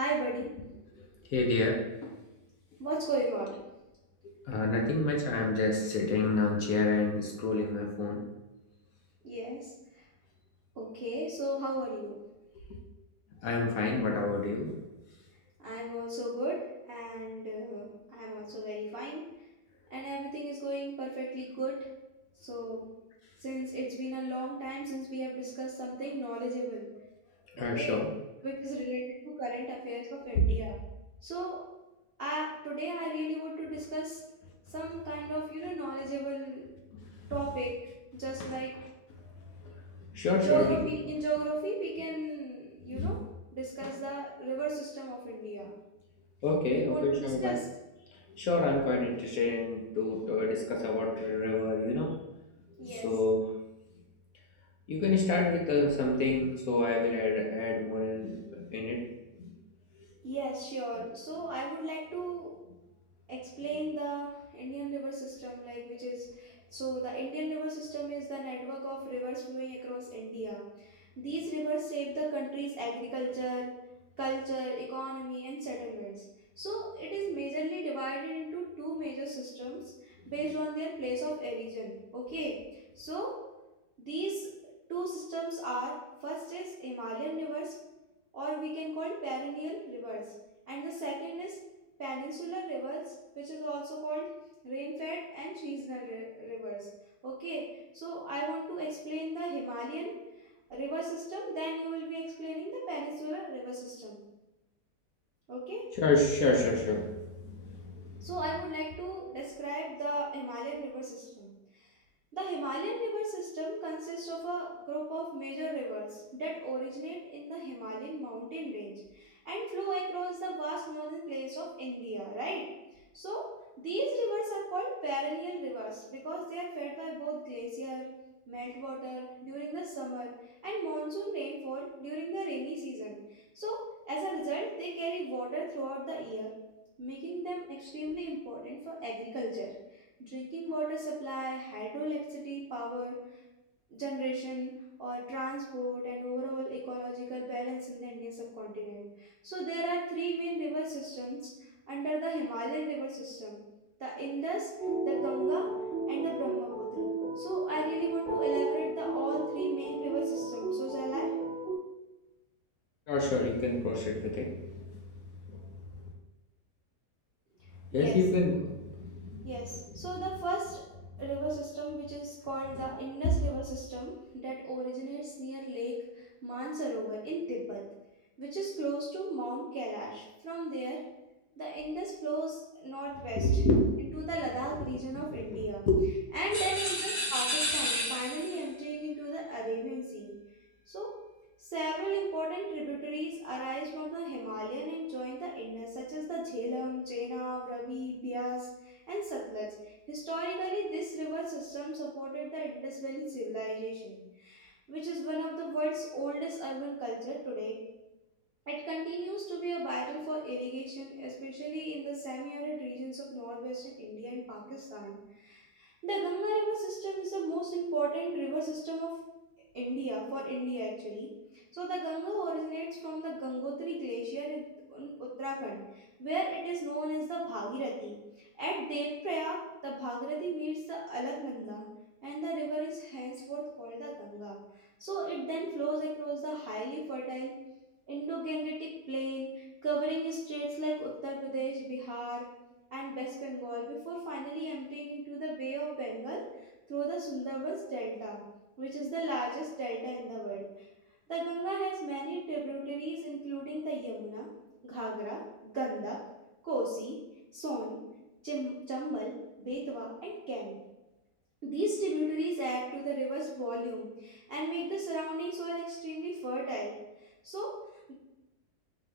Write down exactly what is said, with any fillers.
Hi, buddy. Hey dear, What's going on? uh, nothing much. I'm just sitting on chair and scrolling my phone. Yes. Okay, so how are you? I'm fine. What about you? I'm also good and uh, I'm also very fine and everything is going perfectly good. So, since it's been a long time since we have discussed something knowledgeable, Uh, okay, sure. which is related to current affairs of India. So, uh, today I really want to discuss some kind of, you know, knowledgeable topic, just like Sure, sure. geography. We, In geography we can, you know, discuss the river system of India. Do okay, you want okay, to sure. Why? discuss? Sure, I'm quite interested in to, to discuss about river. You know, Yes. so you can start with uh, something. So I will add add more in, in it. Yes, sure. So I would like to explain the Indian river system, like which is, so the Indian river system is the network of rivers flowing across India. These rivers shape the country's agriculture, culture, economy, and settlements. So it is majorly divided into two major systems based on their place of origin. Okay, so these two systems are, first is Himalayan rivers, or we can call perennial rivers, and the second is peninsular rivers, which is also called rain-fed and seasonal ri- rivers. Okay, so I want to explain the Himalayan river system, then you will be explaining the peninsular river system. Okay, Sure, sure, sure, sure. so I would like to describe the Himalayan river system. The Himalayan river system consists of a group of major rivers that originate in the Himalayan mountain range and flow across the vast northern plains of India, right? So, these rivers are called perennial rivers because they are fed by both glacier, meltwater during the summer, and monsoon rainfall during the rainy season. So, as a result, they carry water throughout the year, making them extremely important for agriculture, drinking water supply, hydroelectricity power generation, or transport, and overall ecological balance in the Indian subcontinent. So there are three main river systems under the Himalayan river system: the Indus, the Ganga, and the Brahmaputra. So I really want to elaborate the all three main river systems. So shall I? Sure, sure. You can proceed with it. Yes, you Yes. can. Yes, so the first river system, which is called the Indus River system, that originates near Lake Mansarovar in Tibet, which is close to Mount Kailash. From there, the Indus flows northwest into the Ladakh region of India and then enters Pakistan, finally emptying into the Arabian Sea. So, several important tributaries arise from the Himalayan and join the Indus, such as the Jhelum, Chenab, Ravi, Bias, and Satluj. Historically, this river system supported the Indus Valley civilization, which is one of the world's oldest urban culture today. It continues to be a vital for irrigation, especially in the semi-arid regions of northwestern India and Pakistan. The Ganga river system is the most important river system of India for India actually. So the Ganga originates from the Gangotri glacier in, in Uttarakhand, where it is known as the Bhagirathi. At Devprayag, the Bhagirathi meets the Alaknanda, and the river is henceforth called the Ganga. So it then flows across the highly fertile Indo-Gangetic plain, covering states like Uttar Pradesh, Bihar, and West Bengal before finally emptying into the Bay of Bengal through the Sundarbans Delta, which is the largest delta in the world. The Ganga has many tributaries including the Yamuna, Ghagra, Gandak, Kosi, Son, Chim- Chambal, Betwa, and Ken. These tributaries add to the river's volume and make the surrounding soil extremely fertile. So,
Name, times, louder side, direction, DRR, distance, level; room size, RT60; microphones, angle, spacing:
voice 1, 0.0-1.3 2.8-3.6 9.2-10.1 10.8-12.2 15.6-16.6 16.9-19.2 19.9-21.9 22.4-22.9 23.4-26.9 27.6-28.0 28.4-30.7 31.2-31.6 32.2-34.2 34.7-36.6 37.3-38.7 40.4-43.2 43.5-45.7 46.7-47.7 52.8-53.1 60.2-62.6 63.3-73.7 74.2-76.2 76.6-83.3 84.0-87.7 88.3-90.3 90.7-91.6 92.0-94.3 94.6-96.9 97.2-97.6 97.9-104.2 105.5-105.9 108.2-111.9 112.3-122.6 122.9-123.5 123.8-128.1 128.5-136.5 137.0-143.2 143.9-144.7 145.0-153.6 154.0-154.7 155.0-155.7 156.1-157.1 157.3-161.3 167.9-168.2 169.4-170.8 171.2-177.8 178.4-181.0 181.6-183.6 184.1-185.8 186.3-190.3 190.9-191.1 191.6-207.8 208.7-219.2 219.7-221.3 221.7-224.6 224.9-231.8 232.2-237.5 238.1-242.5 242.9-248.4 248.8-250.9 251.3-254.5 254.8-256.2 256.6-257.2 257.5-258.0 258.4-260.8 261.6-268.1, right 1 dB, 75° right, -3 dB, 0.5 m, -36 dB
voice 2, 1.3-2.1 4.2-8.2 12.7-12.8 13.4-14.8 27.5-28.1 30.3-30.5 39.6-39.7 40.0-40.8 42.8-43.1 43.8-43.9 45.6-45.7 46.4-47.6 48.1-52.2 52.7-53.4 54.9-59.0 59.4-59.5 60.0-60.1 106.0-108.3 163.1-165.0 165.5-165.6 167.9-169.5 172.7-172.8 183.4-184.1 185.4-185.9, left 2 dB, 70° left, 1 dB, 0.9 m, -29 dB
sound 1, 154.8-161.8, right 3 dB, ahead, 1.2 m, -33 dB
sound 2, 186.5-188.7, equal, 20° left, 0.9 m, -32 dB
3.8 x 2.7 x 3.3 m, 1.0 s
omnidirectional pair, 1.8 m